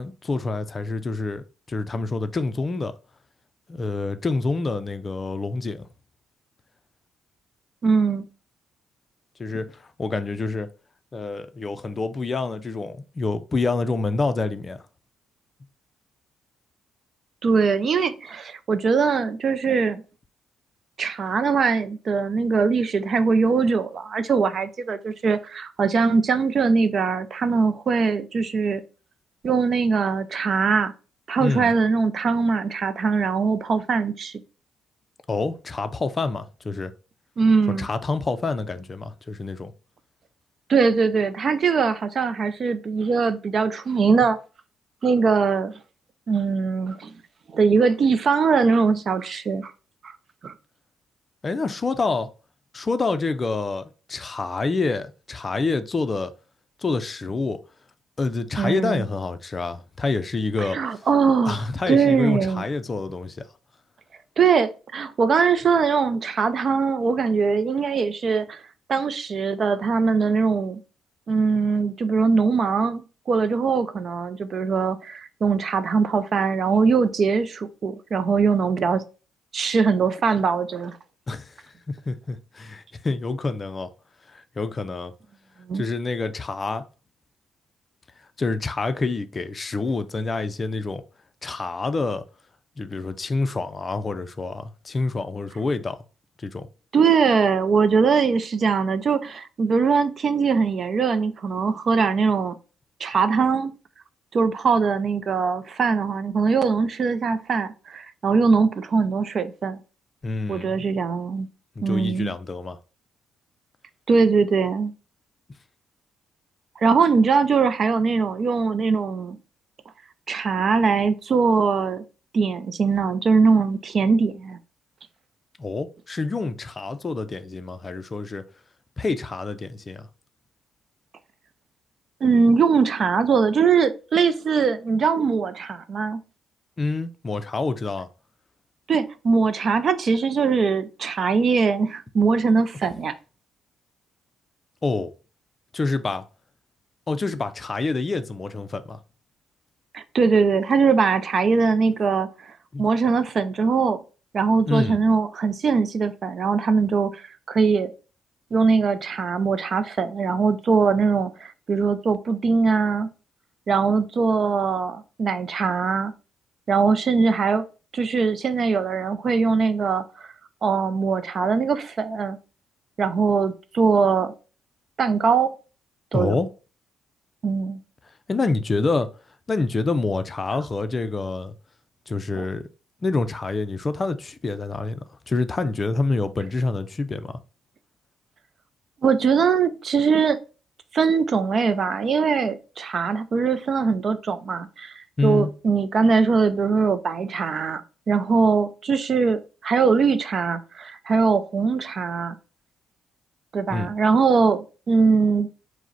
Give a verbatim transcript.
做出来才是就是就是他们说的正宗的，呃，正宗的那个龙井。嗯就是我感觉就是呃有很多不一样的这种有不一样的这种门道在里面。对，因为我觉得就是茶的话的那个历史太过悠久了，而且我还记得就是好像江浙那边儿他们会就是用那个茶泡出来嗯，的那种汤嘛，茶汤，然后泡饭吃。哦，茶泡饭嘛，就是说嗯，茶汤泡饭的感觉嘛，就是那种。对对对，它这个好像还是一个比较出名的那个嗯的一个地方的那种小吃。哎，那说到说到这个茶叶茶叶做的做的食物，呃，这茶叶蛋也嗯，很好吃啊，它也是一个哦，啊，它也是一个用茶对，叶做的东西啊。对，我刚才说的那种茶汤，我感觉应该也是当时的他们的那种，嗯，就比如说农忙过了之后，可能就比如说用茶汤泡饭，然后又解暑，然后又能比较吃很多饭吧，我觉得。有可能哦，有可能就嗯，是那个茶，就是茶可以给食物增加一些那种茶的，就比如说清爽啊，或者说啊清爽，或者说味道这种。对，我觉得也是这样的。就你比如说天气很炎热，你可能喝点儿那种茶汤，就是泡的那个饭的话，你可能又能吃得下饭，然后又能补充很多水分。我觉得嗯，是这样的。就一举嗯，两得嘛。对对对。然后你知道，就是还有那种用那种茶来做点心呢，就是那种甜点。哦，是用茶做的点心吗？还是说是配茶的点心啊？嗯，用茶做的，就是类似，你知道抹茶吗？嗯，抹茶我知道啊。对，抹茶它其实就是茶叶磨成的粉呀。哦，就是把哦，就是把茶叶的叶子磨成粉嘛。对对对，它就是把茶叶的那个磨成了粉之后，然后做成嗯，那种很细很细的粉，然后他们就可以用那个茶抹茶粉，然后做那种，比如说做布丁啊，然后做奶茶，然后甚至还有就是现在有的人会用那个呃抹茶的那个粉，然后做蛋糕都有。哦，嗯。哎，那你觉得，那你觉得抹茶和这个就是那种茶叶，你说它的区别在哪里呢？就是它，你觉得它们有本质上的区别吗？我觉得其实分种类吧，因为茶它不是分了很多种嘛，嗯，有你刚才说的，比如说有白茶，然后就是还有绿茶，还有红茶，对吧？嗯然后嗯，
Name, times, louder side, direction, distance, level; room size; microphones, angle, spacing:
voice 1, 0.0-3.0 3.7-5.9 9.4-10.7 11.1-14.8 31.4-31.7 35.3-36.9 37.8-39.7 51.4-52.3 52.7-56.3 56.8-57.6 58.2-60.8 61.5-63.5 81.3-83.9 84.3-85.1 85.7-86.8 88.4-91.0 91.4-92.2 92.8-96.0 96.4-96.7 110.2-110.8 111.8-112.8 125.6-128.4 129.0-130.1 136.8-138.1 144.8-145.1 145.7-146.3 147.1-149.0 152.7-152.8 154.7-155.0 176.1-176.5 178.3-179.1 179.5-181.5 182.1-182.7 183.0-185.0 185.3-187.4 195.2-195.5 203.7-203.9, left 3 dB, 30° left, 0.4 m, -27 dB
voice 2, 7.8-8.3 17.4-20.0 21.0-28.8 29.4-30.9 31.3-34.4 37.4-37.9 40.7-44.4 45.0-45.7 46.3-47.1 47.5-49.7 50.0-50.2 50.4-50.5 58.6-59.0 60.7-62.6 64.4-68.6 68.9-70.8 71.3-73.0 73.3-79.0 79.5-81.0 85.7-85.8 96.9-102.6 103.0-103.7 104.3-109.8 110.5-111.5 111.8-112.3 114.1-114.9 116.8-119.4 120.3-122.0 122.3-124.6 132.2-136.2 138.9-143.1 149.9-152.5 152.8-154.0 154.3-157.9 158.5-163.1 163.7-166.1 166.7-167.6 167.9-170.3 170.6-172.4 173.0-174.3 175.0-175.5 176.1-176.3 177.4-177.8 182.3-182.4 189.0-190.4 190.9-202.4 203.5-205.5, right 5 dB, 50° right, 0.4 m, -21 dB
4.9 x 2.1 x 3.9 m
cardioid pair, 90°, 0 cm